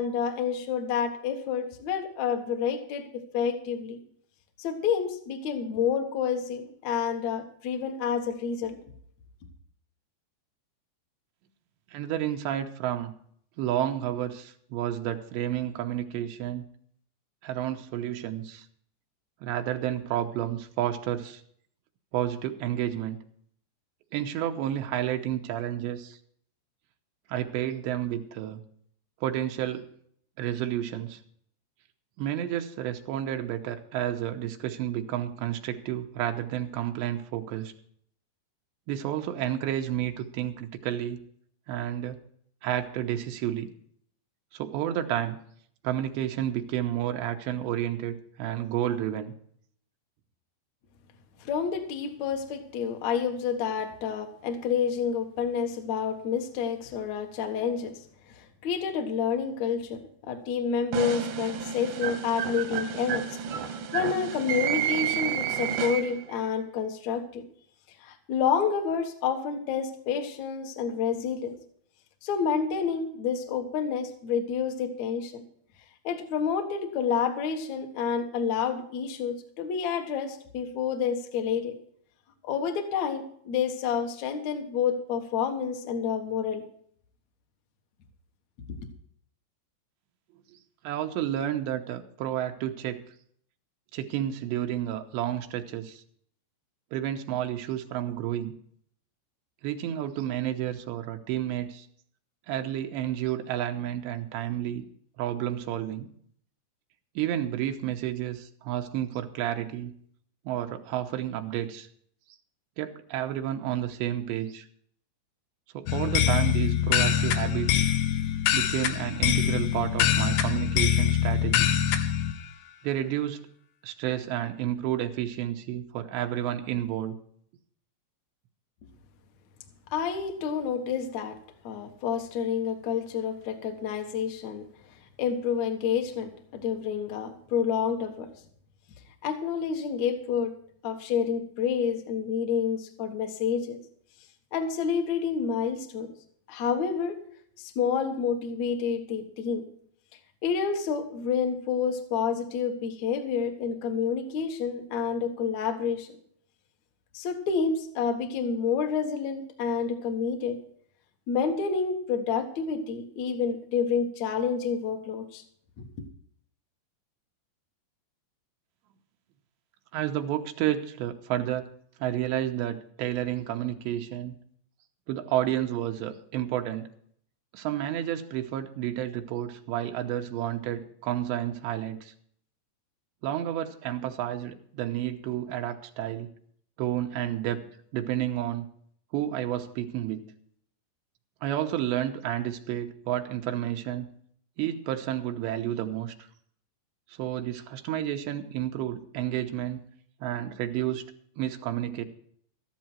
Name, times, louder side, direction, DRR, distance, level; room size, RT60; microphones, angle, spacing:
voice 1, 0.0-4.0 4.6-8.8 51.4-58.0 58.3-63.4 63.6-67.4 68.0-71.6 72.2-75.4 76.0-81.8 82.4-86.6 129.9-131.4 131.6-134.7 135.2-138.3 139.2-140.6 140.8-143.8 144.5-146.1 146.5-147.2 147.6-149.6 150.4-156.1 157.1-160.6 161.3-165.4 165.8-165.9, left 6 dB, 60° left, 5 dB, 1.9 m, -29 dB
voice 2, 11.9-13.1 13.6-16.6 17.4-18.7 19.4-21.4 22.1-23.2 24.1-26.2 27.3-28.6 29.2-29.9 30.4-31.2 32.2-37.7 38.9-41.2 41.7-42.2 42.6-43.7 44.5-45.4 45.8-49.3 90.5-90.6 90.8-93.0 93.9-96.0 96.9-98.5 99.6-101.9 102.5-104.9 105.2-106.1 107.2-109.9 110.5-111.9 112.8-114.7 115.7-117.9 118.5-121.7 122.8-123.5 123.8-127.2 169.9-171.7 172.0-174.3 175.1-176.9 177.5-182.1 183.2-186.3 186.8-187.6 187.9-188.7 189.1-190.2 191.4-194.1 194.6-196.1 197.1-199.8 200.2-201.0 201.4-202.0, right 12 dB, 90° right, 4 dB, 3.1 m, -30 dB
sound 1, 60.9-66.3, right 9 dB, 70° right, 2.0 m, -30 dB
sound 2, 115.9-122.3, left 10 dB, 85° left, 3.1 m, -24 dB
13.5 x 11.5 x 4.5 m, 0.62 s
omnidirectional pair, 5.1 m